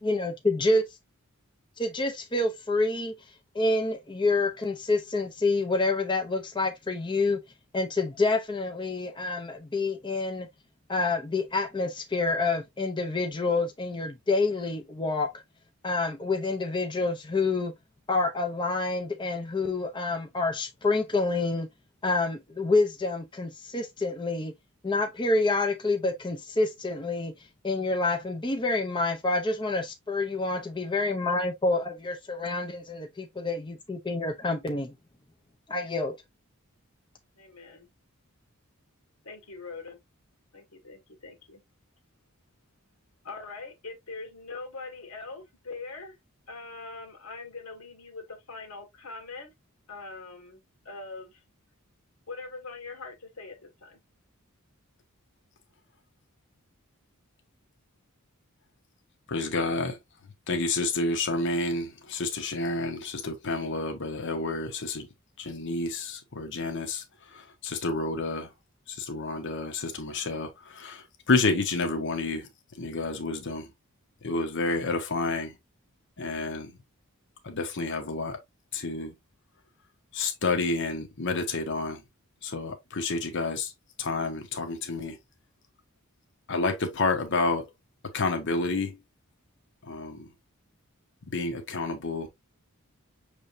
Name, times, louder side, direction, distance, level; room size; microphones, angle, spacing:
voice 1, 0.0-0.8 1.8-3.2 3.5-7.4 7.7-10.5 10.9-15.3 15.8-17.7 18.1-21.7 22.0-24.5 24.8-27.3 27.6-34.9 35.7-36.1, left 3 dB, 20° left, 0.6 m, -27 dB
voice 2, 37.4-37.9 39.2-40.0 40.5-41.6 43.2-46.2 46.5-49.5 49.9-51.4 52.3-54.0, left 3 dB, 80° left, 1.6 m, -42 dB
voice 3, 59.3-60.0 60.5-65.1 65.4-68.5 68.9-73.7 74.2-75.6 76.2-76.8 77.4-78.4 78.7-79.1 80.1-82.0 82.4-83.7 84.0-85.2 86.5-87.7 88.0-89.0 89.8-90.3 91.3-92.3, left 3 dB, 55° left, 1.0 m, -30 dB
6.1 x 3.2 x 2.6 m
head